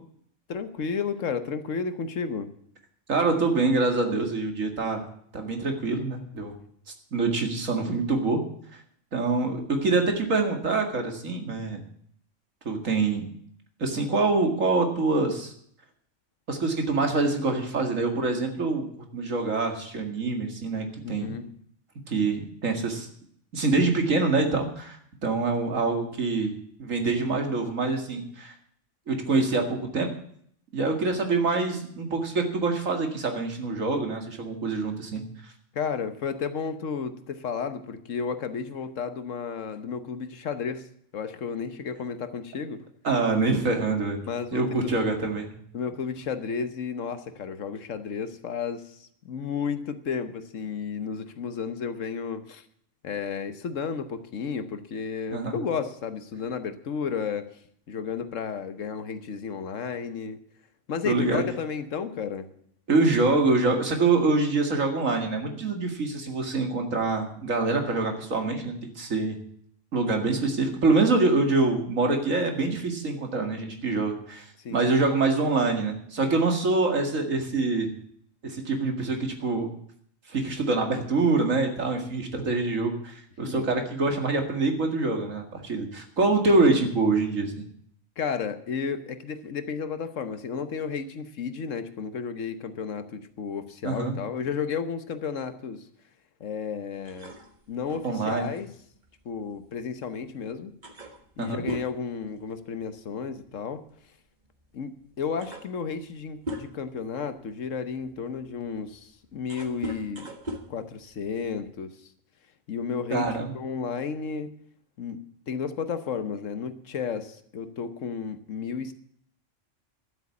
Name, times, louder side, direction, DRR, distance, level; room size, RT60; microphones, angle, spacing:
voice 1, 0.5-2.5 21.0-21.5 35.7-40.9 41.1-42.8 44.2-44.6 44.9-45.1 45.7-52.6 53.0-57.6 57.9-60.4 60.9-62.5 74.6-74.8 83.4-83.7 88.2-95.9 96.4-97.3 97.7-98.7 99.2-100.7 101.4-103.8 104.7-110.3 110.7-112.1 112.7-114.5 115.0-118.9, left 6 dB, 75° left, 10 dB, 1.4 m, -32 dB
voice 2, 3.1-5.1 5.3-6.6 7.1-8.4 8.7-8.8 9.1-11.8 12.6-13.2 13.8-15.5 16.5-18.9 19.1-21.3 22.1-23.1 23.5-26.5 26.8-28.5 29.1-30.1 30.7-35.5 43.0-44.2 44.5-45.5 55.3-55.5 61.0-61.4 62.9-69.4 69.9-77.9 78.4-79.7 80.3-87.6 93.8-94.1 98.0-98.5 101.4-101.6 113.1-113.5, right 3 dB, 80° right, 4 dB, 2.5 m, -25 dB
sound 1, 97.0-100.1 100.4-100.5 100.8-103.0 103.3-103.5 104.5-104.6 105.1-107.0 107.6-111.7, right 1 dB, 35° right, 1.7 m, -40 dB
12.5 x 8.1 x 8.4 m, 0.65 s
omnidirectional pair, 1.3 m